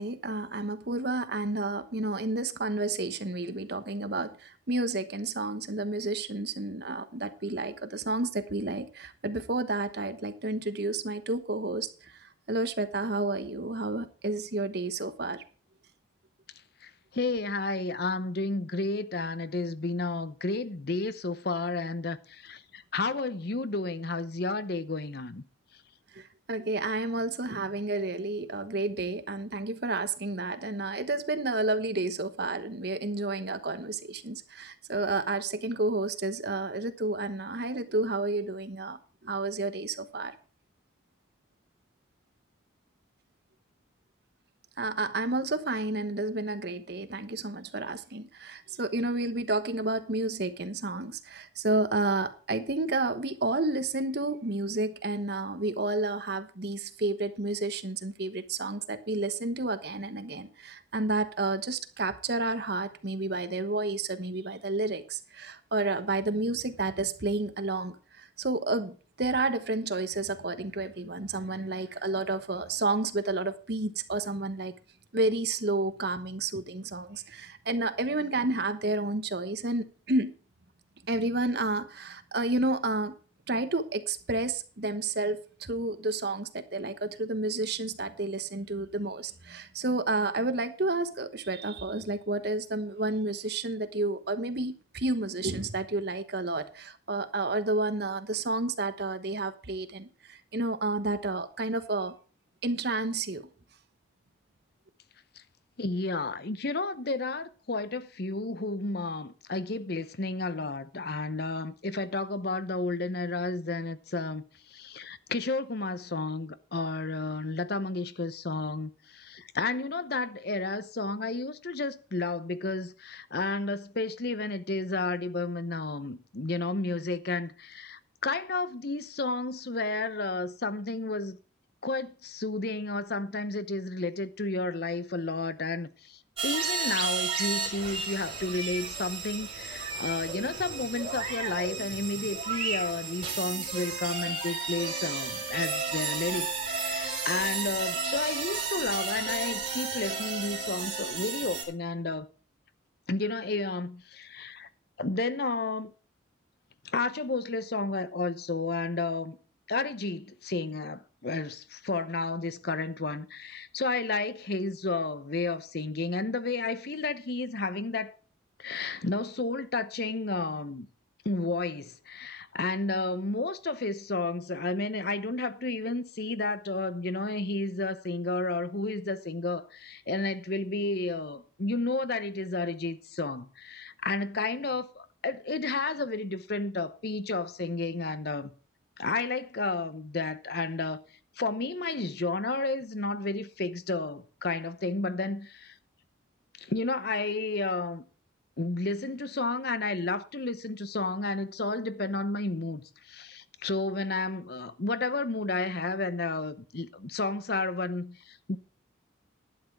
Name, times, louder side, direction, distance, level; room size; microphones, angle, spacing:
voice 1, 0.0-11.9 12.5-15.4 26.1-40.3 44.8-74.7 75.1-80.3 81.1-83.1 83.5-102.1 102.6-103.5, right 2 dB, 55° right, 1.2 m, -31 dB
voice 2, 16.8-25.4 105.8-131.4 131.8-152.3 153.1-154.7 155.0-155.9 156.8-159.4 159.7-168.2 168.6-170.9 171.2-188.5 189.0-191.0 191.4-195.7 196.6-198.0 198.6-208.6, left 3 dB, 50° left, 0.8 m, -32 dB
sound 1, 136.4-151.6, right 5 dB, 30° right, 3.5 m, -33 dB
11.5 x 9.4 x 4.7 m
head